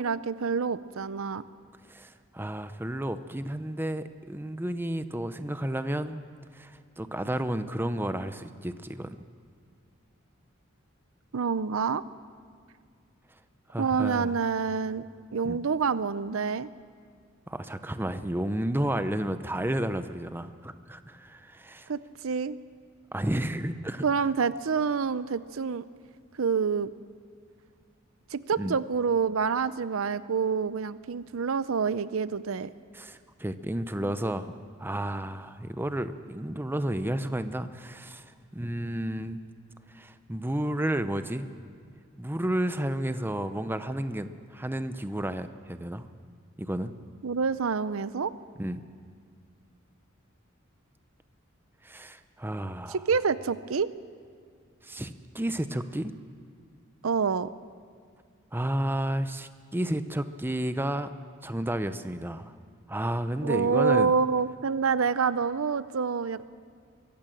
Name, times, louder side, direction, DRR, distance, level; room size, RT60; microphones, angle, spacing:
voice 1, 0.0-1.4 11.3-12.0 13.8-15.1 15.3-16.7 21.9-22.6 24.0-25.8 26.4-26.9 28.3-32.7 47.2-48.3 52.9-53.9 57.0-57.5 63.4-66.4, right 5 dB, 75° right, 15 dB, 0.6 m, -27 dB
voice 2, 1.9-6.2 6.5-9.2 13.7-14.3 15.4-15.6 17.5-21.9 23.1-24.0 28.6-28.8 32.9-39.4 39.9-41.5 42.2-46.1 46.6-47.0 48.6-48.8 51.8-53.0 54.8-56.1 58.5-61.1 61.4-62.5 62.9-64.1, right 1 dB, 10° right, 10 dB, 0.7 m, -32 dB
22.5 x 15.5 x 7.7 m, 2.1 s
head